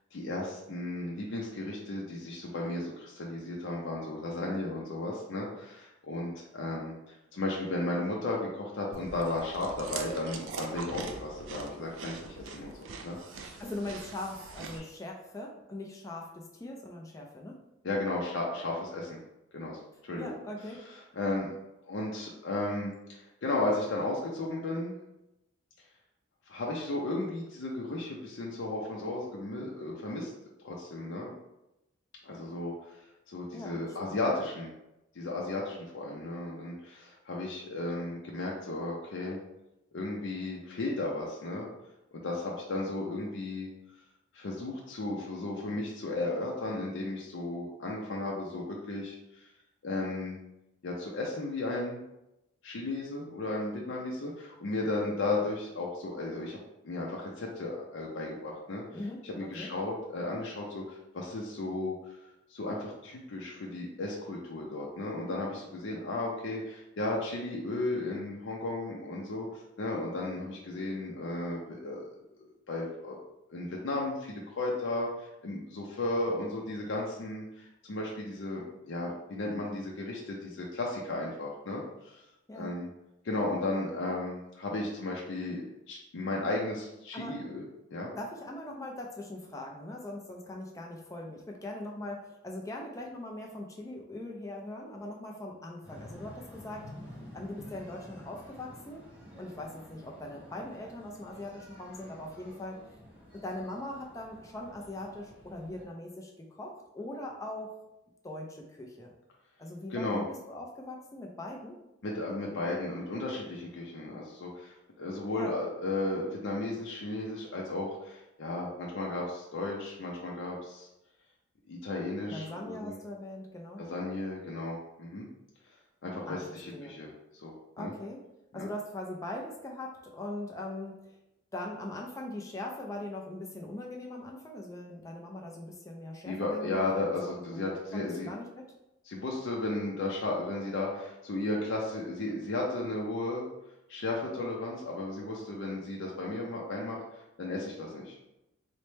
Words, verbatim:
Die ersten Lieblingsgerichte, die sich so bei mir so kristallisiert haben, waren so Lasagne und so was, ne? Und, ähm, zum Beispiel, wenn meine Mutter gekocht hat und da war Schaf dabei, dann dann bin ich ausgerastet. Da habe ich gesagt: „Kann ich nicht essen“ und so, ne? Also, du meinst scharf, also Schärfe und nicht Schaf des Tiers, sondern Schärfe, ne? Ja, genau, scha scharfes Essen. Genau so, Ja, Entschuldigung. okay. Ähm, und, ähm, genau, als ich dann ausgezogen bin habe ich so irgendwie diese Gerüche bisschen zu Hau von zu Hause gemi äh, vermisst trotzdem, ne? Also, so so Ja, diese spannend. asiatischen diese asiatischen vor allem, ne? Und dann habe ich, ähm, gemerkt so: „Okay, irgendwie fehlt da was“, ne? Und das habe ich dann so irgendwie versucht zu für so für mich zu erörtern, indem ich so angefangen habe, so wirklich, ähm, ja, zu essen wie ein Chinese oder ein Vietnamese und mir dann dadurch auch so also, ich habe mir einfach Rezepte, äh, beigebracht, ne? Ich Mhm, habe mir okay. geschaut äh, angeschaut, so, was ist so so einfach typisch für die Esskultur dort, ne? Und dann habe ich so gesehen, ah, okay, ja, Chiliöl in Hongkong und so, ne? Und dann habe ich gesehen, äh, w äh, bei äh, in Vietnam viele Kräuter, im so Pho und so diese ganzen zum Beispiel diese ja, wie nennt man diese Gerichte, diese Klassiker einfach, ne? Ja. Ähm, genau, und dann, ähm, habe ich zum Beispiel ch mein eigenes Aber Chiliöl, ja? darf ich einmal noch mal dazwischen fragen, ne? Sonst sonst kann ich gar nicht folgen. Ich würde gerne noch mal also, gerne gleich noch mal mehr vom Chiliöl her hören, aber noch mal vom Anfang. Also, du hattest gesagt, ähm, du bist ja in Deutschland aufgewachsen und ich weiß jetzt nicht, ob deine beiden Eltern aus'm asiatischen Raum sind, aber auf jeden Fall, deine Mama hat dann schon asiatisch oder vietnamesisch gekocht oder auch deutsche Küche? Also, wie war wie Genau. bist du aufgewachsen, mit beiden? Mit äh, mit beiden, äh, mit unterschiedlichen Küchen, also, so äh, sowohl, Ja. äh, äh, vietnamesisch, chinesisch als auch ja, manchmal gab's Deutsch, manchmal gab's Italienisch oder Lasagne so. hast du erwähnt, genau. Lasagne, genau, mhm. Einfach Alles westliche klar. Küche, so, ne? Okay. Also, Ja. du hast quasi beides gehabt und, ähm, dann am Anfang die Schärfe war dir noch 'n bisschen unangenehm am Anfang? Also, wenn deine Mama da so 'n bisschen mehr Die Schärfe war reingelegt ja, da hat, also, so sie dann hat sie konntest du sie gar nicht mit? sie wusste, wenn da scha wenn sie da so ihr Klasse sie sie hatte 'ne hohe Schärfetoleranz, aber sie wusste, wenn sie das bei mir ma reinmacht, dann esse ich das nicht.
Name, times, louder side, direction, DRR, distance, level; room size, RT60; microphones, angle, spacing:
voice 1, 0.1-13.6 14.7-14.8 17.8-19.2 19.5-20.3 21.2-21.5 21.9-24.9 26.5-30.3 30.6-31.3 32.2-34.7 35.1-39.4 39.9-41.7 42.1-43.7 44.3-49.5 49.8-50.4 50.8-52.0 52.6-56.6 56.8-58.8 59.2-62.2 62.5-72.1 72.4-73.2 73.5-82.2 82.5-82.9 83.2-87.7 87.9-88.1 109.9-110.2 112.0-120.9 121.7-123.0 123.8-125.3 126.0-127.9 128.5-128.7 136.3-138.3 139.0-143.5 143.9-148.2, left 2 dB, 70° left, -3 dB, 0.5 m, -34 dB
Chewing mastication, 8.9-14.8, right 4 dB, 75° right, 0.4 m, -43 dB
voice 2, 13.6-17.6 19.9-20.8 33.5-34.4 58.9-59.7 82.5-82.7 87.1-87.4 88.2-96.9 97.3-99.1 99.4-102.8 103.3-107.8 108.2-109.1 109.6-111.8 115.3-115.6 122.3-123.8 126.3-127.0 127.8-128.2 128.5-131.2 131.5-136.8 137.3-138.7, left 1 dB, 15° left, 0 dB, 0.4 m, -41 dB
sound 1, 95.8-105.8, equal, 10° right, 1.0 m, -50 dB
4.2 x 2.1 x 3.2 m, 0.91 s
head